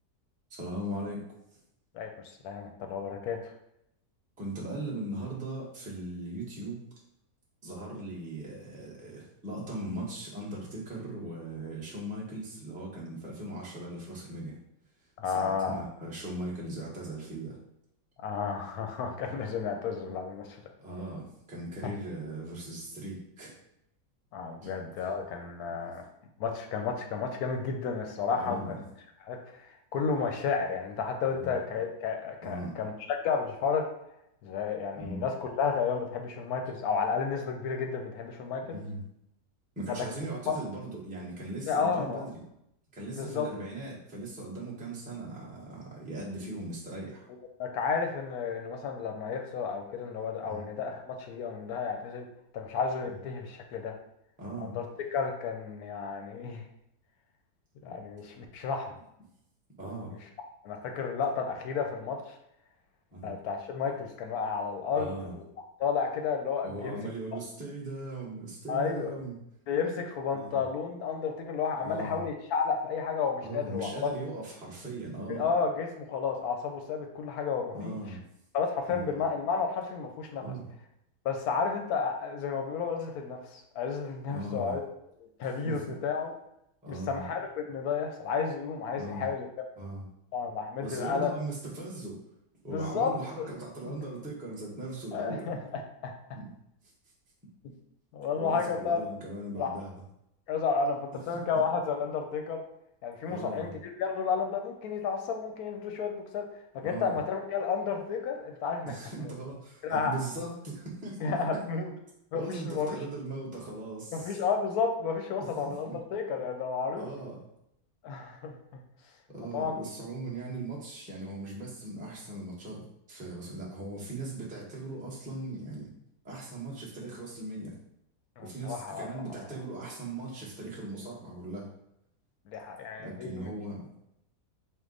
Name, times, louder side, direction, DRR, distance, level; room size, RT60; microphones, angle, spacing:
voice 1, 0.5-1.3 4.4-6.8 7.6-14.6 15.2-17.6 20.8-23.5 24.6-24.8 25.7-26.0 28.3-28.8 31.3-31.6 32.4-32.7 34.9-35.2 38.7-39.0 39.8-42.3 42.9-47.3 50.4-50.6 54.4-54.7 59.8-60.2 63.1-63.3 64.9-65.4 66.6-69.4 70.3-70.6 71.8-72.2 73.4-75.5 77.7-78.2 78.9-79.2 80.4-80.6 84.3-84.8 85.6-85.8 86.8-87.3 88.9-89.3 89.8-90.1 90.8-92.2 92.6-95.5 96.3-96.5 98.4-99.9 101.3-101.4 103.3-103.8 106.8-107.2 108.9-111.6 112.3-114.4 115.4-116.0 117.0-117.4 119.3-125.9 126.2-127.8 128.4-131.7 133.0-133.8, right 2 dB, 5° right, -6 dB, 0.6 m, -39 dB
voice 2, 1.9-3.5 15.2-15.8 18.2-20.6 21.8-21.9 24.3-26.0 26.4-28.8 29.2-33.9 34.4-38.8 39.9-40.1 40.5-40.6 41.7-42.3 43.1-43.5 47.6-52.3 52.5-53.9 54.6-54.9 55.1-56.6 57.8-59.0 60.1-60.2 60.6-62.4 63.2-65.4 65.8-67.0 67.3-67.4 68.7-69.2 69.7-74.1 75.3-78.0 78.5-80.4 81.2-84.8 85.2-86.3 86.9-89.5 90.3-91.3 92.7-94.0 95.1-95.6 96.0-96.1 97.6-97.7 98.1-99.0 99.6-99.7 100.5-102.6 103.0-106.5 106.7-108.9 109.2-109.3 109.8-110.2 111.2-111.9 112.3-113.0 114.1-117.1 118.0-118.8 119.5-119.8 128.4-129.4 132.5-133.5, left 5 dB, 70° left, 4 dB, 1.0 m, -32 dB
4.6 x 2.3 x 3.8 m, 0.79 s
omnidirectional pair, 1.8 m